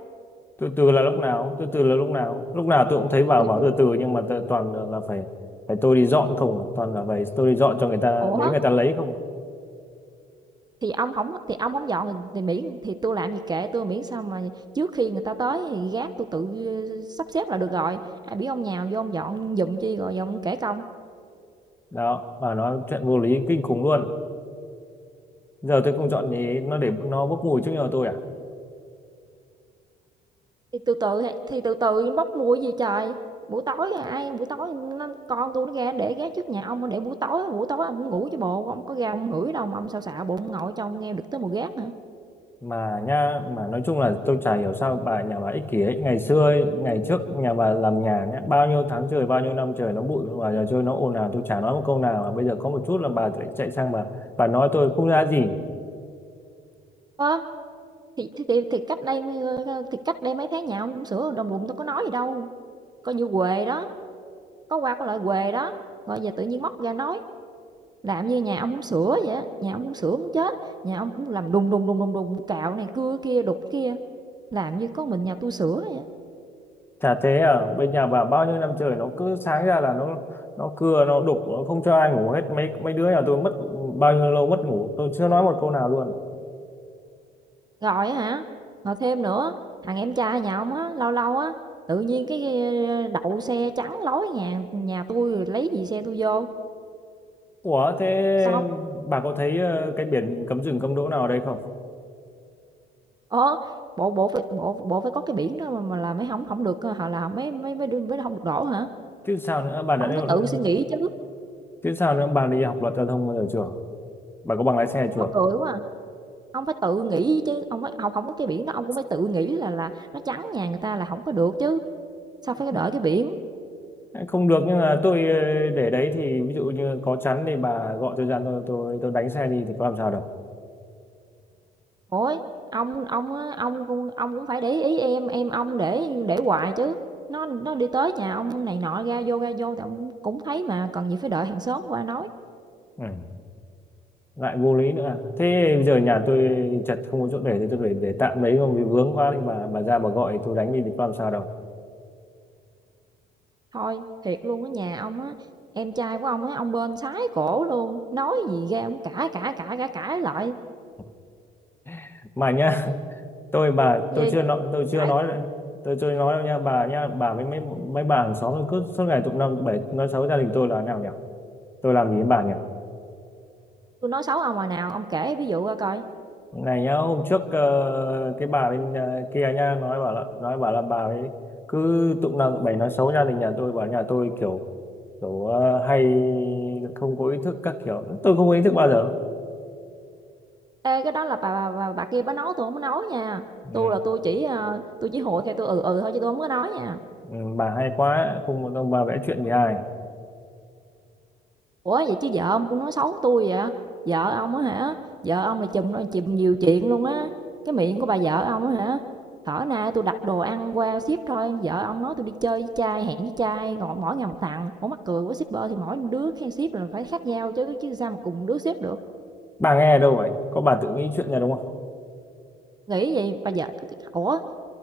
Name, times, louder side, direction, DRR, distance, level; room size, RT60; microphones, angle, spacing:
voice 1, 0.6-5.3 5.7-9.2 21.9-24.1 25.6-28.2 42.6-54.1 54.4-55.6 77.0-80.2 80.6-86.2 97.6-101.6 109.3-110.6 111.8-113.7 114.4-115.3 124.1-130.3 143.0-143.3 144.4-151.5 161.9-162.1 162.4-163.0 163.5-165.4 165.8-171.1 171.8-172.6 176.5-181.3 181.7-184.6 185.2-189.1 193.7-194.0 197.3-199.9 219.6-221.6, left 2 dB, 15° left, 10 dB, 1.5 m, -22 dB
voice 2, 8.2-8.5 10.8-18.0 18.3-20.8 30.9-33.2 33.5-41.9 57.2-57.4 58.2-62.5 63.0-63.9 64.7-65.7 66.1-67.2 68.0-74.0 74.5-76.1 87.8-88.4 88.8-89.5 89.8-91.5 91.9-96.5 98.4-98.6 103.3-103.7 104.0-108.9 110.0-111.1 115.3-115.8 116.5-121.8 122.4-123.3 132.1-132.4 132.7-137.0 137.3-142.3 153.7-155.3 155.7-160.5 164.1-164.3 164.9-165.1 174.0-176.0 190.8-193.4 193.7-197.0 201.8-203.7 204.0-205.0 205.2-207.3 207.7-209.0 209.4-219.0 222.9-223.7 224.1-224.4, right 4 dB, 25° right, 11 dB, 1.1 m, -26 dB
27.5 x 25.5 x 4.8 m, 2.5 s
cardioid pair, 110°, 17 cm